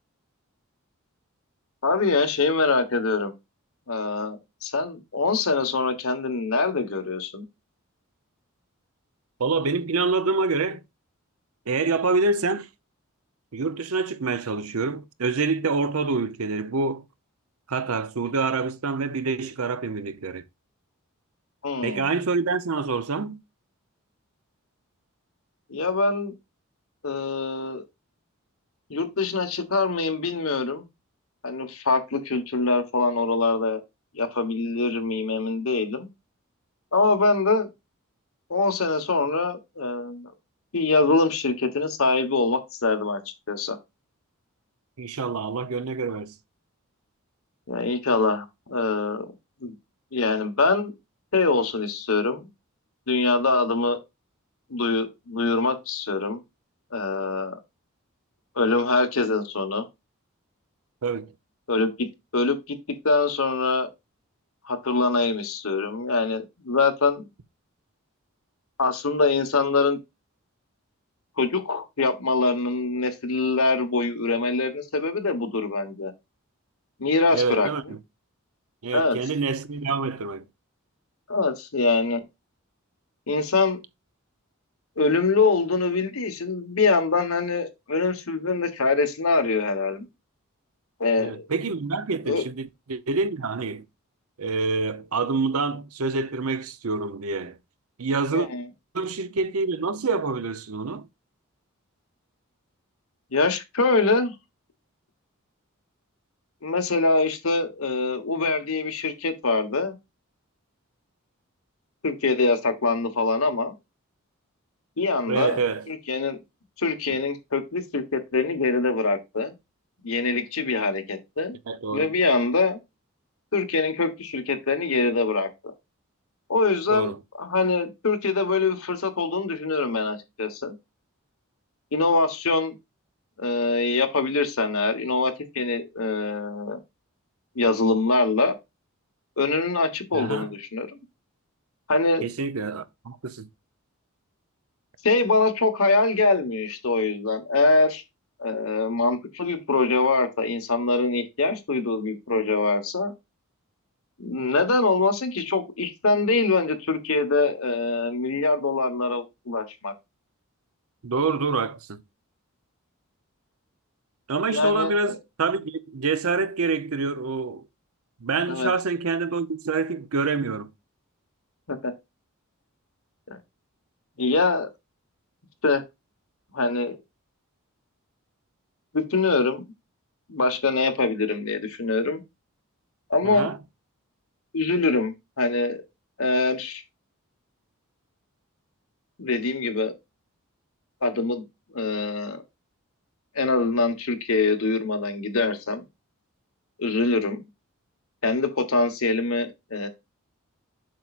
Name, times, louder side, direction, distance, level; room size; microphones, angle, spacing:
voice 1, 1.8-3.3 3.9-7.4 21.6-22.1 25.7-26.3 27.0-27.8 28.9-30.8 31.4-33.8 34.1-36.1 36.9-37.7 38.5-40.3 40.7-43.2 43.5-43.8 47.7-49.3 49.6-49.7 50.1-50.9 51.3-52.5 53.1-54.0 54.7-56.4 56.9-57.5 58.5-59.8 61.7-61.9 62.3-62.8 63.0-63.9 64.6-67.3 68.8-70.0 71.4-76.1 77.0-77.7 78.9-79.2 81.3-82.2 83.3-83.8 85.0-90.0 91.0-91.4 92.3-92.5 98.3-98.6 103.3-104.3 106.6-109.9 112.0-113.7 115.0-115.6 115.9-116.4 116.8-119.5 120.0-121.6 121.9-122.8 123.5-125.5 126.5-127.1 127.4-130.8 131.9-132.7 133.4-136.8 137.5-138.5 139.4-140.9 141.9-142.2 145.0-148.0 148.4-153.1 154.2-159.9 164.5-165.2 168.5-168.7 171.7-171.9 173.3-173.4 174.2-174.7 175.6-175.8 176.5-177.0 178.9-179.6 180.3-182.2 183.1-183.5 184.5-185.8 186.2-186.8 189.2-189.9 191.0-191.4 191.7-192.4 193.3-195.8 196.8-197.4 198.2-199.9, left 3 dB, 80° left, 1.3 m, -24 dB
voice 2, 9.4-10.8 11.7-12.7 13.5-17.0 17.7-20.4 21.8-23.4 45.0-46.3 61.0-61.3 77.3-78.0 78.8-80.4 91.2-93.8 94.4-97.6 98.0-98.5 98.9-101.1 115.3-115.9 121.7-122.1 126.9-127.2 140.1-140.5 142.2-143.5 161.0-162.0 164.3-167.7 168.2-170.7 183.2-183.6, right 4 dB, 90° right, 0.8 m, -26 dB
7.5 x 6.0 x 2.5 m
head